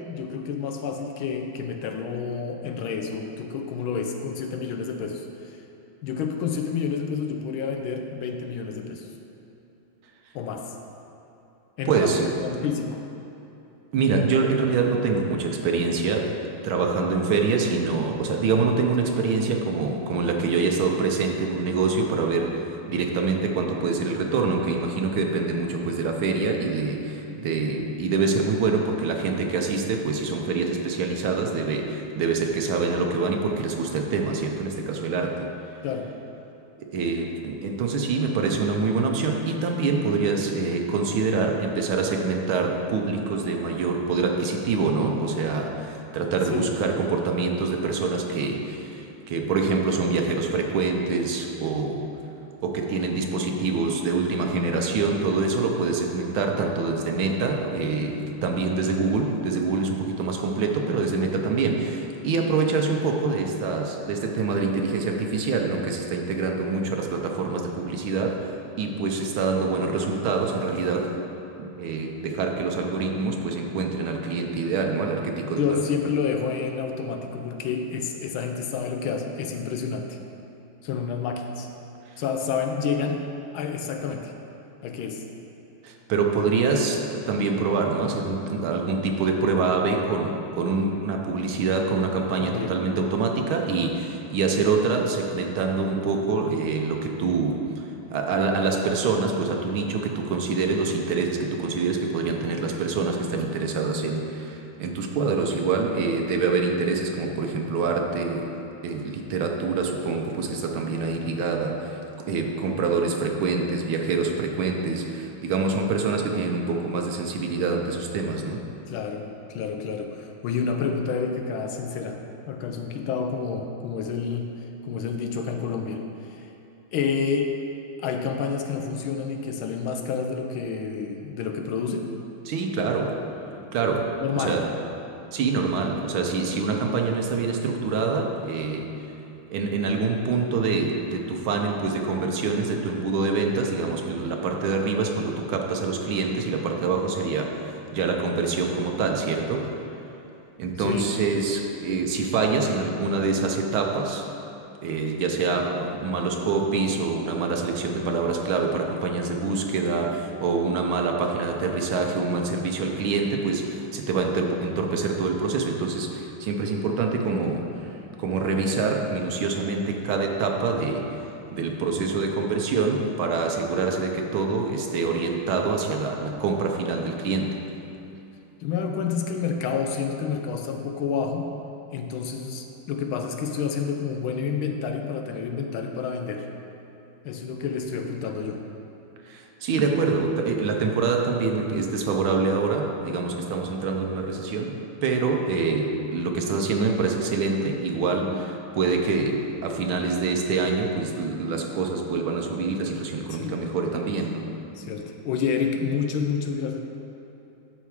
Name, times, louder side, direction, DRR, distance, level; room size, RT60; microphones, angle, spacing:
voice 1, 0.0-5.6 6.0-9.1 10.3-10.7 11.8-12.1 12.4-13.0 35.8-36.1 46.5-46.8 75.5-80.2 80.8-81.7 82.2-83.2 83.5-84.3 84.8-85.2 92.4-92.8 118.9-122.2 122.5-126.5 126.9-127.5 128.0-132.1 134.2-134.6 150.8-151.4 178.6-181.5 181.9-186.5 187.2-188.6 203.3-203.6 204.8-206.8, left 6 dB, 80° left, 4 dB, 1.5 m, -29 dB
voice 2, 11.9-12.3 13.9-16.4 16.6-35.5 36.8-52.1 52.6-68.5 68.8-71.1 71.6-75.9 85.8-97.8 98.1-108.5 108.8-112.0 112.3-118.6 132.5-133.2 133.7-134.7 135.3-138.9 139.5-149.7 150.6-154.3 154.8-167.7 168.2-171.1 171.5-177.6 189.3-204.5, right 4 dB, 80° right, 3 dB, 1.5 m, -25 dB
11.5 x 4.2 x 4.7 m, 3.0 s
omnidirectional pair, 2.3 m